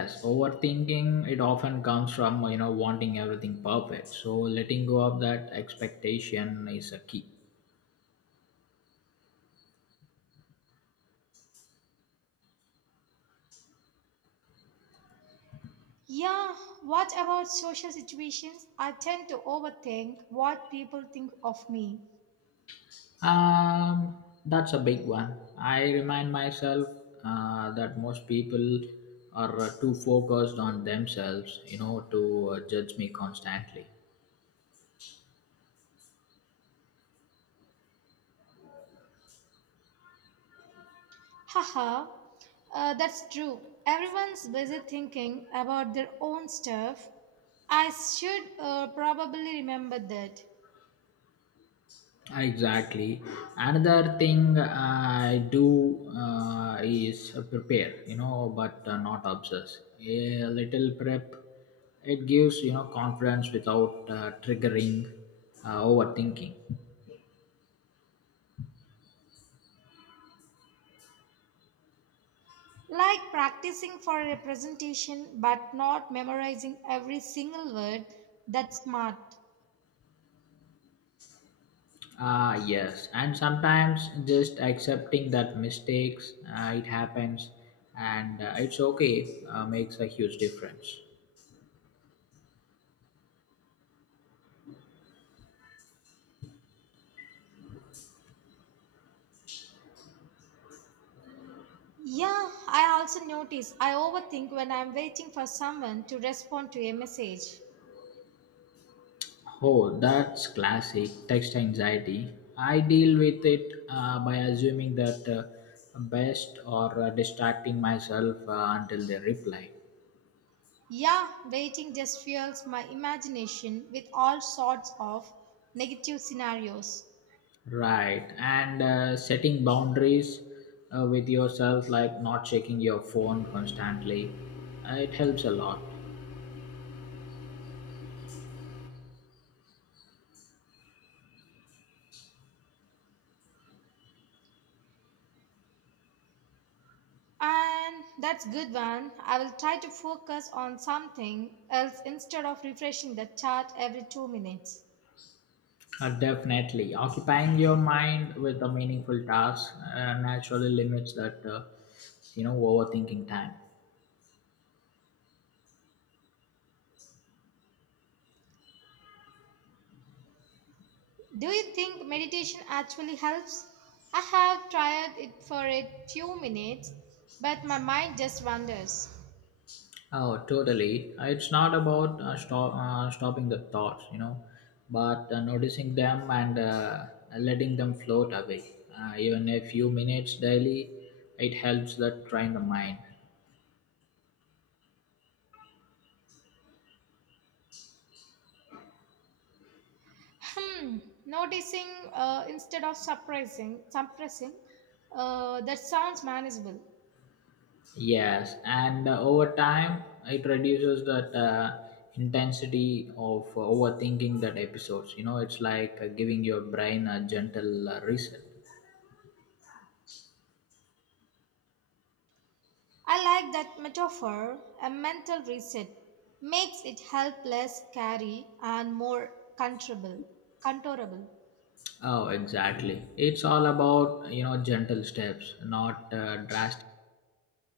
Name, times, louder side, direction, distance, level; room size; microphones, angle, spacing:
voice 1, 0.0-7.2 22.7-24.1 24.4-26.9 27.2-28.9 29.3-33.8 35.0-35.2 38.6-38.9 40.6-40.9 41.3-41.4 52.3-61.3 62.0-65.1 65.6-66.8 67.1-67.2 68.6-68.7 82.2-87.5 87.9-91.0 94.7-94.8 96.4-96.5 97.2-98.0 99.5-99.7 100.0-100.1 100.6-100.8 101.2-101.7 107.9-108.2 109.2-115.5 115.9-119.7 127.7-130.4 130.9-134.3 134.8-135.9 142.1-142.3 155.2-155.3 155.9-161.7 162.0-163.6 169.1-169.2 179.7-179.8 180.1-184.4 184.9-188.6 188.9-190.9 191.4-193.0 197.7-197.9 198.7-198.9 208.0-211.8 212.1-218.4 219.7-219.8 220.1-220.2 231.9-236.8, left 9 dB, 50° left, 1.0 m, -28 dB
voice 2, 16.1-22.0 41.5-42.1 42.7-47.1 47.7-50.3 72.9-78.1 78.5-79.2 102.0-107.6 120.9-125.3 125.7-127.0 147.4-154.8 171.3-173.7 174.1-177.0 177.4-179.3 200.4-204.6 205.1-206.8 223.0-225.9 226.4-229.3 229.6-230.3 230.6-231.3, right 14 dB, 85° right, 1.0 m, -32 dB
sound 1, 133.2-138.9, left 4 dB, 85° left, 4.6 m, -43 dB
30.0 x 30.0 x 5.7 m
cardioid pair, 90°, 30 cm